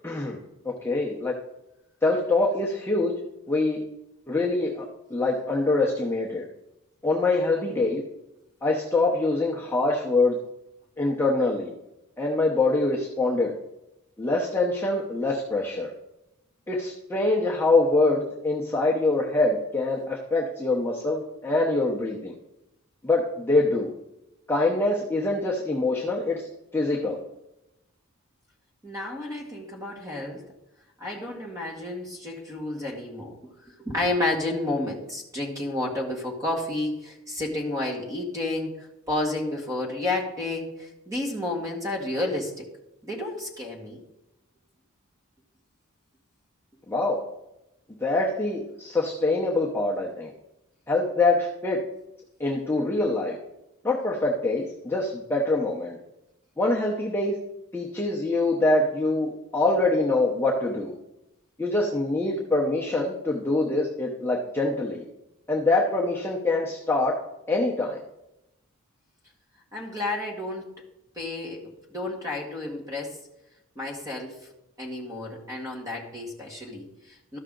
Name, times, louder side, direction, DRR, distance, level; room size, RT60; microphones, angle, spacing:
voice 1, 0.0-0.4 0.6-1.3 2.0-3.1 3.5-3.8 4.3-6.4 7.0-8.0 8.6-10.4 11.0-11.7 12.2-13.5 14.2-15.9 16.7-22.3 23.0-23.9 24.5-26.4 26.7-27.2 46.9-47.2 48.0-50.3 50.9-51.8 52.4-53.4 53.8-56.0 56.6-57.4 57.7-60.9 61.6-65.0 65.5-67.1 67.5-68.0, left 2 dB, 10° left, -3 dB, 0.8 m, -24 dB
voice 2, 28.8-30.5 31.0-33.4 33.6-42.7 43.0-44.0 69.7-70.7 71.2-73.2 73.8-74.5 74.8-77.4, left 2 dB, 15° right, -1 dB, 1.7 m, -31 dB
13.0 x 5.7 x 3.8 m, 0.89 s
head